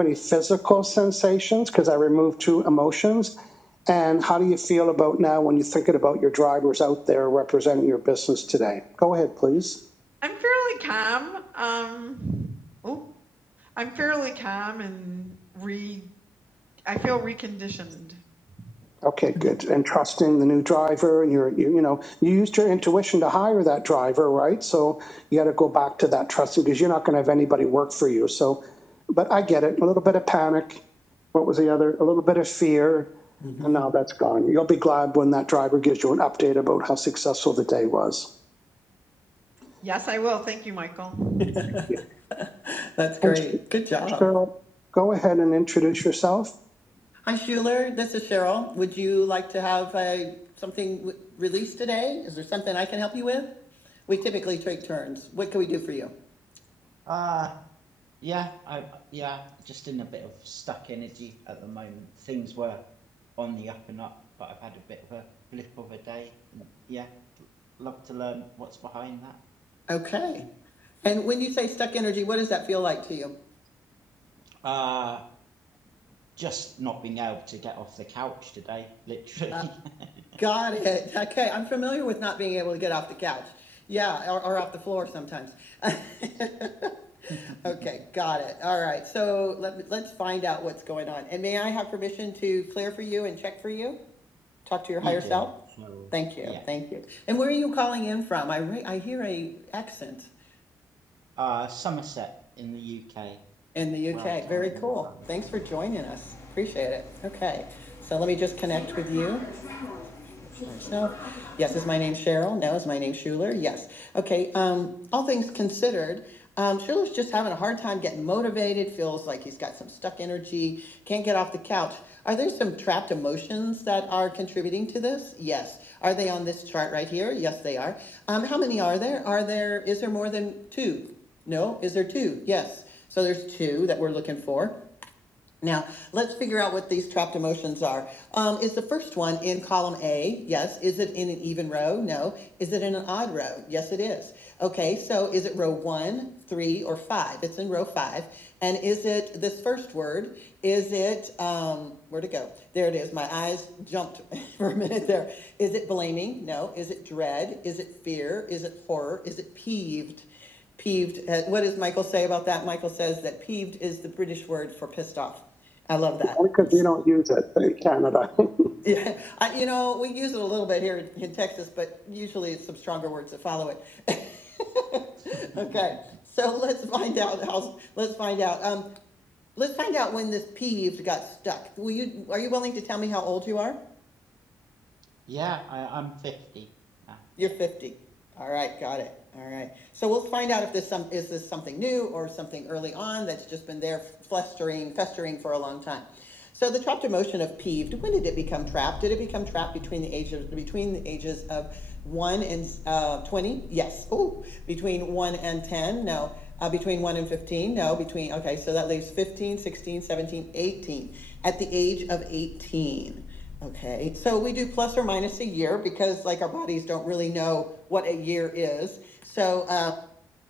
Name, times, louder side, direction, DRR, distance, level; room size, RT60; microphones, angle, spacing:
voice 1, 0.0-3.5 3.9-9.8 19.0-28.7 29.1-30.8 31.3-33.0 33.6-38.3 43.2-43.3 44.2-44.5 44.9-46.5 166.4-168.7, equal, ahead, 13 dB, 0.4 m, -21 dB
voice 2, 10.2-12.5 12.8-13.0 13.8-16.1 16.8-18.2 39.8-41.7, right 2 dB, 25° right, 6 dB, 1.8 m, -28 dB
voice 3, 33.4-33.8 39.6-39.7 41.5-42.0 42.3-44.3 47.2-53.5 54.1-56.1 69.9-70.5 71.0-73.3 79.5-79.6 80.4-86.9 87.2-94.0 94.7-95.5 96.1-100.3 103.7-109.5 110.7-131.0 131.5-134.7 135.6-152.5 152.7-165.3 165.9-166.4 168.8-175.9 176.3-178.9 179.6-183.8 187.4-187.9 188.4-194.0 194.3-206.3 206.6-219.9, left 2 dB, 30° left, 8 dB, 1.5 m, -28 dB
voice 4, 57.1-57.5 58.2-62.8 63.4-64.1 64.4-65.2 65.5-67.1 67.8-69.4 70.1-70.2 74.6-75.2 76.4-79.8 87.3-87.9 95.0-95.4 95.8-96.1 96.4-96.6 101.4-102.3 102.6-103.4 104.1-105.1 105.5-105.7 156.3-156.4 185.3-186.7 187.1-187.5, right 7 dB, 75° right, 10 dB, 1.1 m, -35 dB
sound 1, 105.2-112.1, left 2 dB, 45° left, 2.8 m, -42 dB
sound 2, 197.6-215.3, left 5 dB, 70° left, 3.9 m, -40 dB
21.5 x 9.1 x 3.8 m, 0.62 s
cardioid pair, 85°, 7 cm